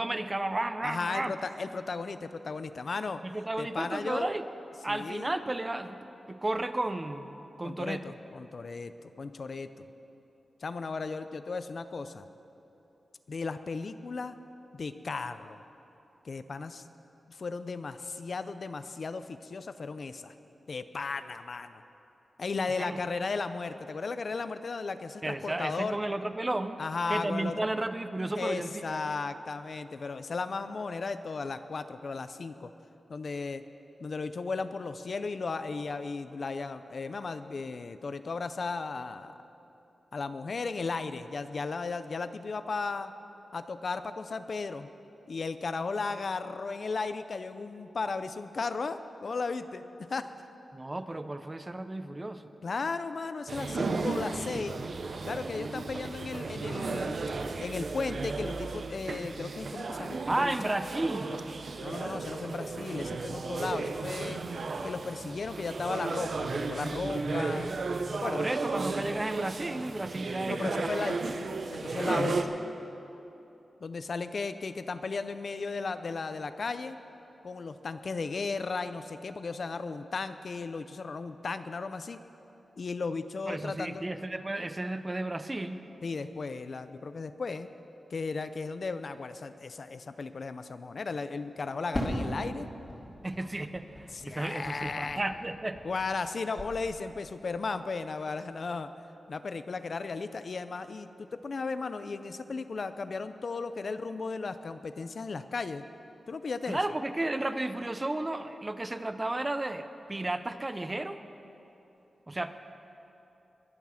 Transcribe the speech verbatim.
americano. Ajá, el, prota el protagonista, el protagonista, mano. El protagonista yo, sí. Al final pelea, corre con, con, con Toretto. Con Toretto, con Choretto. Chamo, ahora yo, yo te voy a decir una cosa. De las películas de carro, que de panas fueron demasiado, demasiado ficciosas, fueron esas. De pana, mano. Y la de la carrera de la muerte. ¿Te acuerdas de la carrera de la muerte de la que hace el transportador? Ese con el otro pelón. Ajá, que también sale Rápido y Furioso. Exactamente, pero esa es la más monera de todas, la cuatro, pero la cinco, donde, donde los bichos vuelan por los cielos y, lo, y, y la eh, mamá, eh, Toretto abraza a, a la mujer en el aire. Ya, ya, la, ya, ya la tipa iba pa, a tocar para con San Pedro y el carajo la agarró en el aire y cayó en un parabrisas un carro. ¿eh? ¿Cómo la viste? No, pero ¿cuál fue ese Rápido y Furioso? Claro, mano, esa es la cinco, la seis. Claro que ellos están peleando en el, en el, en el puente, que los tipos, eh, creo que es como Ah, en Brasil. No, no, no, ese no fue en Brasil, ese fue en otro lado. Ese fue que los persiguieron, que ya estaba la ropa, la ropa. Bueno, por eso, cuando acá llegas en Brasil, Brasil ya es... No, pero ese fue la, ese lado, donde sale que, que, que están peleando en medio de la, de la, de la calle, con los tanques de guerra y no sé qué, porque ellos se agarraron un tanque, los bichos se robaron un tanque, una broma así, y los bichos tratando... Sí, ese, después, ese es después de Brasil. Sí, después, la, yo creo que es después, que, era, que es donde, nah, bueno, esa, esa, esa película es demasiado mojonera, el, el carajo la agarra en el aire. Sí, sí, eso, eso sí. Guara, sí, no, ¿cómo le dicen? Pues Superman, pues, no, guara, no. Una película que era realista y además, y tú te pones a ver, mano, y en esa película cambiaron todo lo que era el rumbo de las competencias en las calles. ¿Tú no pillaste eso? Claro, porque es que en Rápido y Furioso uno lo que se trataba era de piratas callejeros. O sea,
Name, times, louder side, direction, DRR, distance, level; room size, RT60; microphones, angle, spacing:
voice 1, 0.0-1.3 3.2-4.4 4.8-8.0 22.8-23.0 25.2-26.8 27.1-29.0 50.7-52.4 60.3-61.4 68.3-71.3 83.5-85.8 93.2-95.8 106.7-111.2 112.3-112.5, right 2 dB, 20° right, 10 dB, 0.4 m, -33 dB
voice 2, 0.8-3.2 3.6-4.3 4.9-5.3 7.6-8.9 9.2-9.9 10.6-12.3 13.3-14.4 14.7-15.6 16.2-16.8 17.3-20.3 20.7-21.8 22.4-26.0 26.8-27.7 28.4-32.7 33.1-33.6 34.0-39.3 40.1-43.1 43.5-44.9 45.3-50.3 52.6-54.8 55.2-57.2 57.6-60.8 61.8-64.4 64.8-67.7 68.2-68.5 70.5-71.3 71.7-72.6 73.8-77.0 77.4-82.2 82.8-84.1 86.0-87.7 88.1-92.7 94.1-95.2 95.8-98.9 99.3-101.1 101.4-105.8 106.3-106.8, left 4 dB, 50° left, 11 dB, 0.5 m, -35 dB
sound 1, 53.5-72.4, right 3 dB, 55° right, 0.6 m, -34 dB
Fireworks, 91.9-96.3 96.6-97.4, equal, 25° left, 1.9 m, -39 dB
21.5 x 7.2 x 5.7 m, 2.9 s
wide cardioid pair, 155°, 0 cm